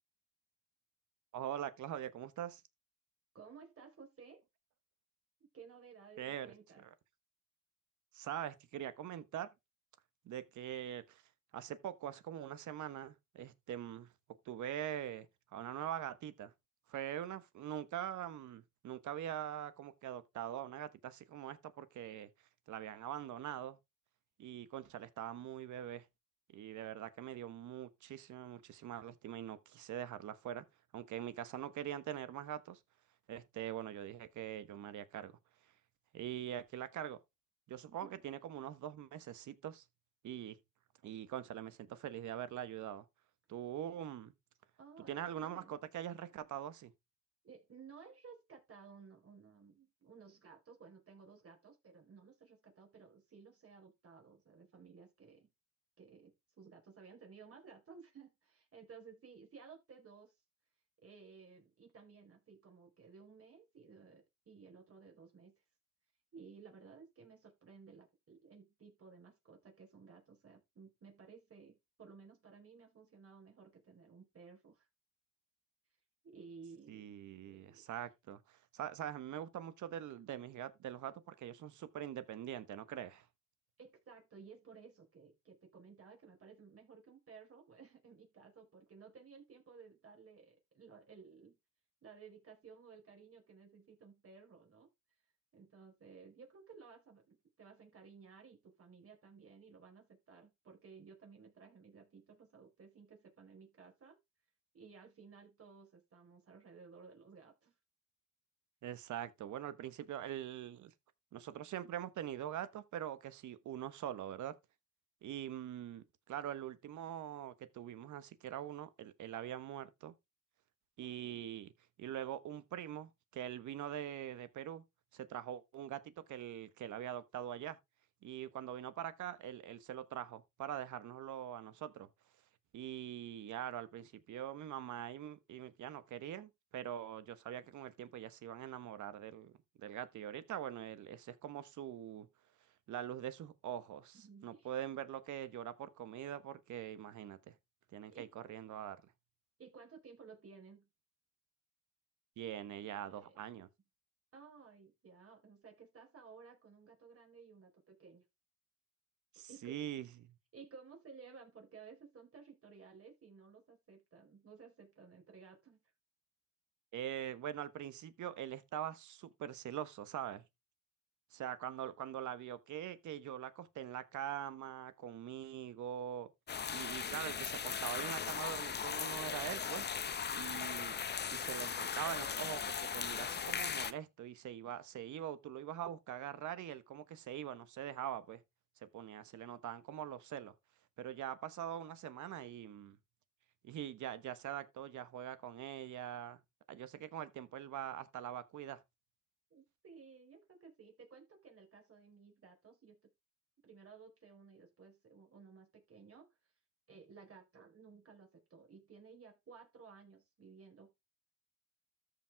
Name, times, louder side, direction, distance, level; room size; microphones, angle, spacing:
voice 1, 1.3-2.6 6.2-6.5 8.1-9.5 10.2-11.2 11.5-14.1 14.4-16.5 16.9-22.3 22.7-23.8 24.4-26.0 26.5-30.6 30.9-32.8 33.3-35.3 36.1-37.2 37.7-39.8 40.2-40.6 41.0-43.0 43.5-44.3 45.1-46.9 76.9-83.3 108.8-110.9 111.3-114.5 115.2-120.1 121.0-121.7 122.0-124.8 125.1-127.8 128.2-132.1 132.7-139.5 139.8-142.3 142.9-144.2 144.4-147.5 147.9-149.0 152.4-153.7 159.3-160.3 166.9-170.4 171.3-176.3 176.7-179.9 180.3-181.0 181.3-188.4 188.8-190.5 191.0-193.0 193.6-196.4 196.7-198.8, right 11 dB, 75° right, 1.2 m, -43 dB
voice 2, 3.3-4.4 5.5-6.8 37.9-38.2 44.8-45.7 47.4-55.5 56.0-60.3 61.0-65.5 66.3-74.9 76.2-77.0 77.4-77.9 83.8-91.6 92.0-94.9 95.5-104.2 104.7-107.7 121.0-121.5 144.2-144.7 148.1-148.3 149.6-150.9 152.9-153.5 154.3-158.2 159.3-159.8 160.5-165.8 184.6-184.8 199.5-202.9 203.6-206.3 206.9-210.9, right 5 dB, 50° right, 4.5 m, -57 dB
sound 1, 176.5-183.9, left 7 dB, 35° left, 0.8 m, -38 dB
13.5 x 5.0 x 3.5 m
cardioid pair, 90°, 30 cm